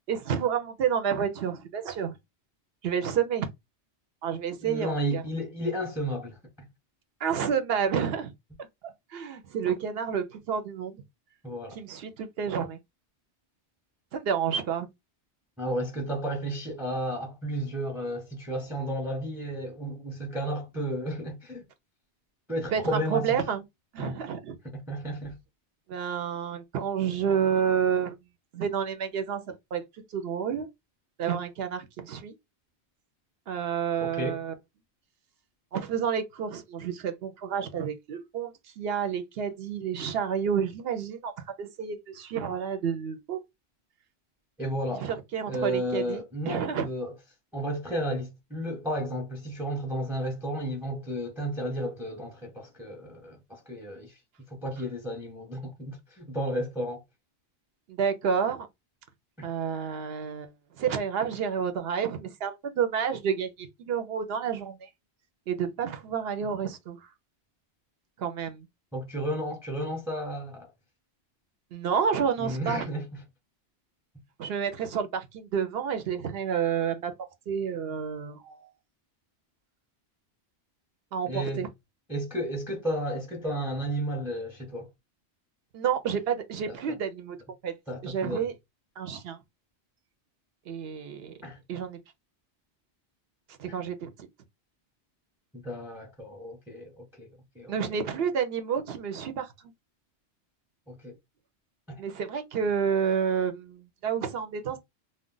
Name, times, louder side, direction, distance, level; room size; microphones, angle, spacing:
voice 1, 0.1-2.2 2.8-3.5 4.2-5.2 7.2-8.3 8.8-11.0 11.7-12.8 14.1-14.9 22.7-23.6 23.9-24.6 25.9-28.2 28.5-29.8 30.1-30.7 31.2-32.3 33.5-34.5 35.7-43.4 44.9-46.9 57.9-58.7 59.4-60.5 60.8-64.9 65.5-67.1 68.2-68.7 71.7-72.9 74.4-77.1 77.5-78.7 81.1-81.7 85.7-87.4 87.6-87.8 88.0-88.5 89.0-89.4 90.7-91.3 91.7-92.0 93.6-94.3 97.7-99.7 102.0-104.8, right 7 dB, 65° right, 0.8 m, -30 dB
voice 2, 4.6-6.7 11.4-11.8 15.6-21.6 22.5-23.4 24.0-24.2 24.7-25.4 34.0-34.4 44.6-45.1 45.5-47.1 47.5-54.2 54.5-57.0 59.4-59.5 68.9-70.7 72.4-73.0 81.3-81.6 82.1-84.9 87.9-88.5 91.4-91.6 93.7-93.8 95.5-97.3 97.6-97.7 100.9-101.2 101.9-102.0, equal, 5° right, 0.6 m, -33 dB
2.3 x 2.1 x 3.7 m
omnidirectional pair, 1.1 m